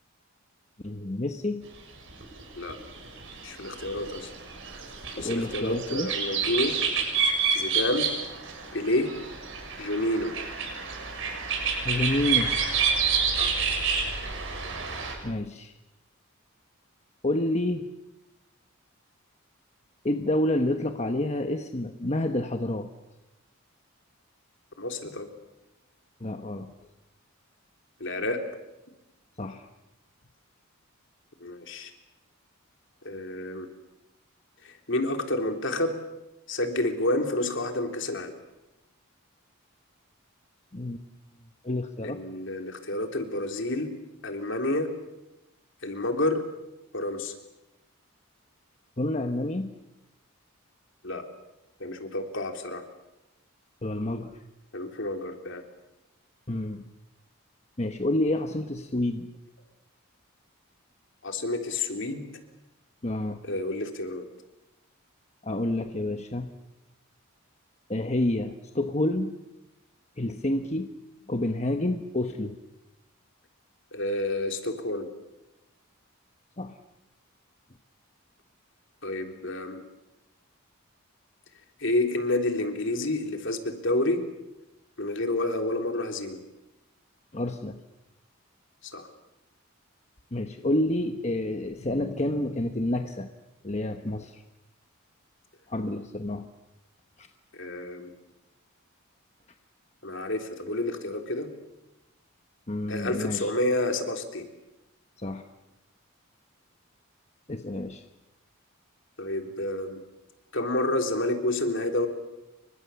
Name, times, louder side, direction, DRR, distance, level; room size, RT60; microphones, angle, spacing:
voice 1, 0.8-1.7 5.2-6.1 11.8-12.5 15.2-15.7 17.2-17.9 20.0-22.9 26.2-26.7 29.4-29.7 40.7-41.0 41.6-42.2 49.0-49.8 53.8-54.4 56.5-56.8 57.8-59.3 63.0-63.4 65.4-66.5 67.9-69.4 70.2-70.9 71.3-72.6 76.6-76.8 87.3-87.8 90.3-93.3 93.6-94.4 95.7-96.5 97.2-97.3 102.7-103.5 105.2-105.4 107.5-108.0, left 1 dB, 30° left, 6 dB, 1.2 m, -29 dB
sound 1, 2.1-2.4 2.7-15.2, right 5 dB, 60° right, 6.8 m, -29 dB
voice 2, 3.4-4.3 5.1-6.8 7.5-8.1 8.7-9.1 9.8-10.3 13.3-13.5 24.8-25.3 28.0-28.4 31.4-31.9 33.0-33.7 34.6-35.9 36.5-38.3 42.0-43.9 44.2-44.9 45.8-46.4 46.9-47.3 51.0-51.2 51.8-52.8 54.7-55.6 61.2-62.2 63.4-64.2 73.9-75.1 79.0-79.8 81.8-84.2 85.0-86.4 88.8-89.1 97.5-98.1 100.0-101.5 102.9-104.4 109.2-110.0 110.5-112.1, left 1 dB, 60° left, 5 dB, 3.4 m, -29 dB
29.5 x 24.5 x 7.0 m, 0.97 s
head